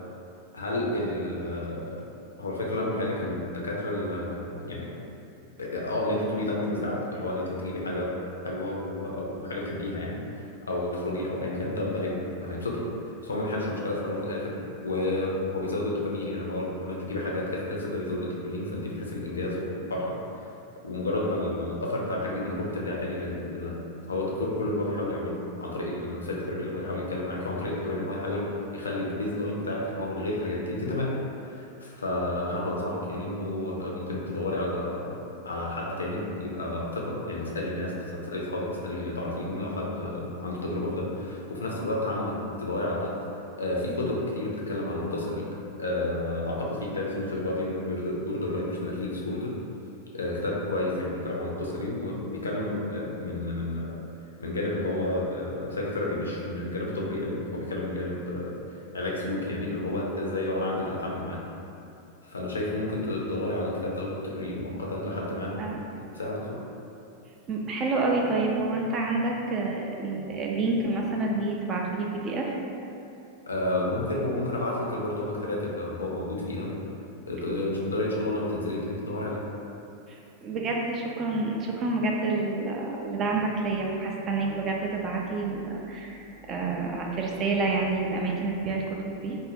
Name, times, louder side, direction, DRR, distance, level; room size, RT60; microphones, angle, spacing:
voice 1, 0.5-2.0 2.4-4.9 5.6-8.1 8.4-12.9 13.2-14.5 14.8-20.2 20.8-23.7 24.1-31.1 31.5-35.2 35.4-43.2 43.6-45.5 45.8-49.5 50.1-54.0 54.4-61.4 62.2-65.5 66.1-66.6 73.5-76.7 77.3-79.4, left 1 dB, 75° left, -3 dB, 0.5 m, -31 dB
voice 2, 67.5-72.5 80.1-89.4, right 3 dB, 30° right, -1 dB, 0.4 m, -28 dB
2.5 x 2.1 x 3.4 m, 2.7 s
figure-of-eight pair, 90°, 0 cm